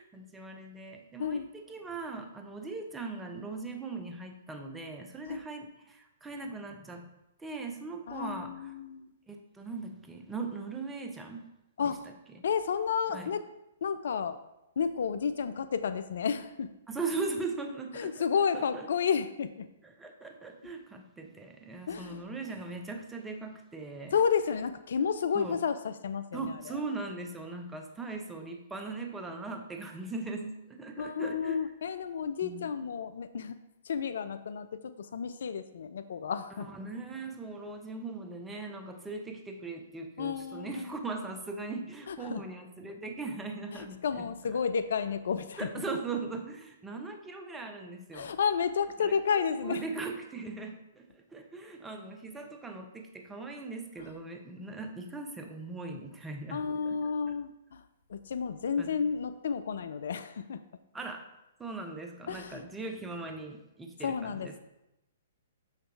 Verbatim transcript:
八割で。で、もう一うん。匹は、あの、おじいちゃんが老人ホームに入ったので、それではい、飼えなくなっちゃって、その子は、あえっと、なんだっけ、ノ、ノルウェージャンでしたっあ。あ、け？え、そんな、ね、はい。なんか、猫おじいちゃん飼ってたんですね。あ、そうそうそうそう。すごいかっこいい。飼ってて、いやそのノルウェージャンがめちゃくちゃでかくて、そうですよね。なんか毛もすごいふさふそう。さしてますよね、あ、あれ。そうなんですよ。なんか大層立派な猫だなって感じです。あーえーでもおじいちゃんも、ね、趣味がなくなってちょっと寂しいですね、猫が。ああね、そう、老人ホームでね、なんか連れてきてくれって言うけうど、ちょっとん。猫はさすがにホームには連れてけないなしかもって。すごいでかい猫みたいな。そうそうそう。ななキロぐらいあるんですよ。あ、めちゃくちゃでかいですね。すごいでかくて。あの、膝とか乗ってきて可愛いんですけど、めないかんせん重いみたいな。あーうちも全然乗っても来ないので。あら、そうなんですか。なんか自由気ままに生きてるそうなんです。感じです。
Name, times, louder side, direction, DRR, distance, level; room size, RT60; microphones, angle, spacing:
voice 1, 0.0-7.1 7.4-8.7 9.3-11.5 11.8-11.9 12.3-12.4 13.1-13.3 16.9-18.3 18.5-18.9 19.8-24.1 25.3-25.6 26.3-31.6 32.4-32.7 36.6-44.6 45.6-48.4 49.0-49.1 49.6-57.0 58.8-58.9 60.9-61.2 61.6-64.6, right 3 dB, 10° right, 4 dB, 0.7 m, -39 dB
voice 2, 8.1-9.1 11.8-12.1 12.4-13.4 13.8-14.4 14.8-16.7 17.9-19.7 21.9-22.2 24.1-26.8 31.0-33.6 33.8-36.7 40.2-40.9 42.1-42.4 43.7-45.7 48.1-49.8 56.5-57.8 58.1-60.6 62.3-62.6 64.0-64.6, left 6 dB, 55° left, 11 dB, 0.3 m, -31 dB
6.6 x 5.7 x 3.3 m, 0.90 s
figure-of-eight pair, 115°, 0 cm